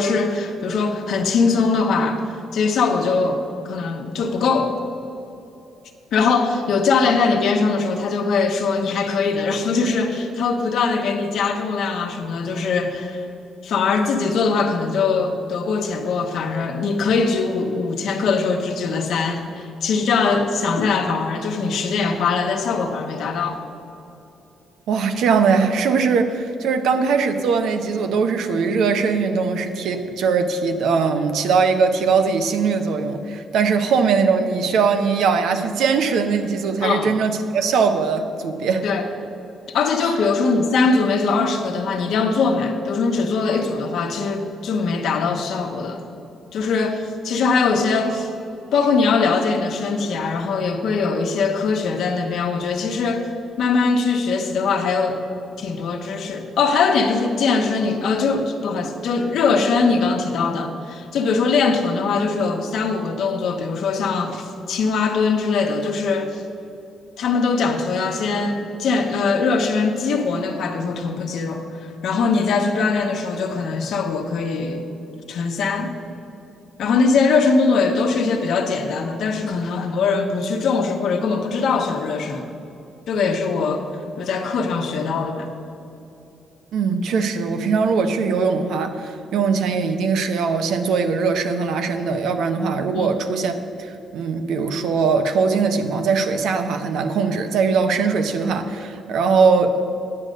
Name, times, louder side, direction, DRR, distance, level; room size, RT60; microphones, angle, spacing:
voice 1, 0.0-2.2 2.5-4.7 6.1-13.3 13.6-23.6 36.8-37.1 38.8-39.0 39.7-46.0 46.5-48.3 48.7-53.3 53.6-55.2 55.6-66.4 67.2-74.8 75.3-75.9 76.8-82.5 83.1-83.8 84.2-85.5 92.9-93.1, left 4 dB, 75° left, 4 dB, 1.1 m, -21 dB
voice 2, 24.9-38.8 40.0-40.1 86.7-93.5 93.8-99.8, right 5 dB, 80° right, 7 dB, 0.8 m, -20 dB
9.7 x 6.5 x 6.4 m, 2.8 s
cardioid pair, 90°, 0 cm